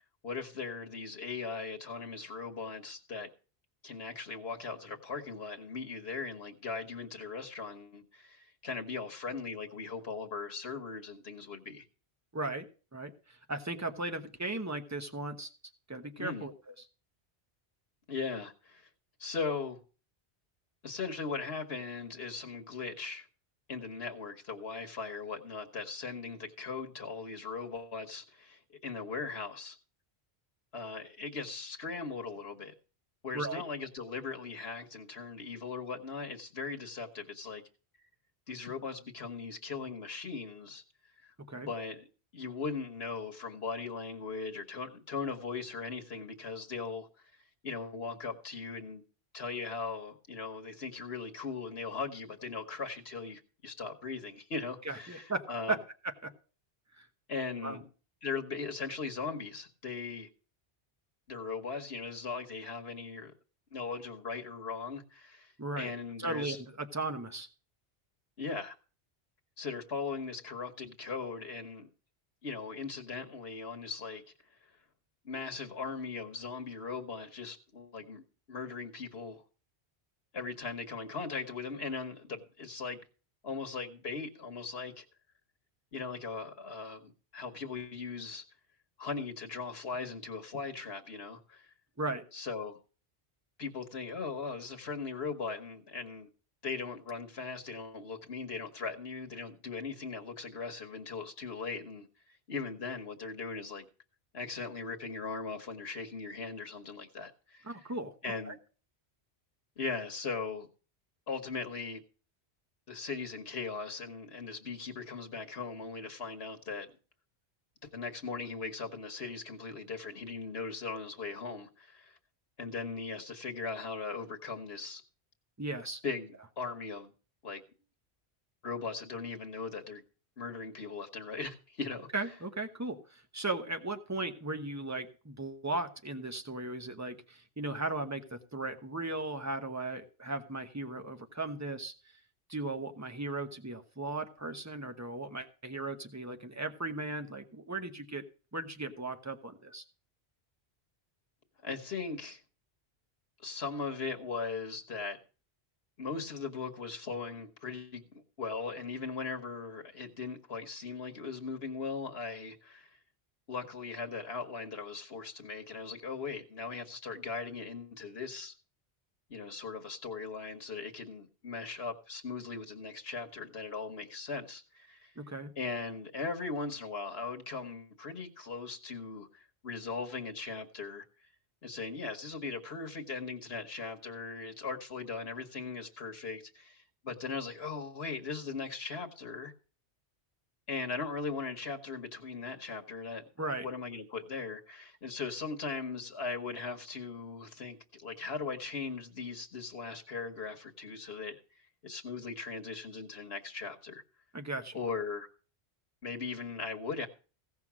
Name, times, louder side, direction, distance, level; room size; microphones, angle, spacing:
voice 1, 0.2-3.3 3.8-11.8 16.2-16.5 18.1-18.9 19.2-19.8 20.8-23.3 23.7-29.8 30.7-32.7 33.2-37.6 38.5-40.8 41.2-42.1 42.3-47.1 47.6-49.0 49.3-55.8 57.3-57.9 58.2-60.3 61.3-63.3 63.7-66.6 68.4-68.8 69.6-71.9 72.4-74.2 75.2-79.4 80.3-83.0 83.4-85.0 85.9-88.4 89.0-91.7 92.3-92.8 93.6-96.3 96.6-102.1 102.5-103.8 104.3-107.9 108.2-108.6 109.8-110.7 111.3-112.0 112.9-116.9 117.9-122.2 122.6-125.0 126.0-127.1 127.4-127.6 128.6-130.0 130.4-132.1 151.6-152.4 153.4-155.2 156.0-163.0 163.5-168.5 169.3-175.1 175.6-181.0 181.6-189.5 190.7-193.2 193.6-201.4 201.8-204.0 204.7-205.3 206.0-207.1, left 4 dB, 70° left, 1.5 m, -39 dB
voice 2, 12.3-12.7 12.9-15.5 15.9-16.7 33.3-33.6 41.5-41.7 54.8-55.8 56.2-56.3 57.0-57.1 57.6-57.8 65.6-65.9 66.2-67.5 92.0-92.2 107.6-108.1 108.5-108.6 125.6-126.0 132.1-141.9 142.5-148.2 148.5-149.8 175.2-175.5 193.4-193.7 204.3-204.8, right 2 dB, 15° right, 1.0 m, -37 dB
16.5 x 5.8 x 6.1 m
omnidirectional pair, 1.1 m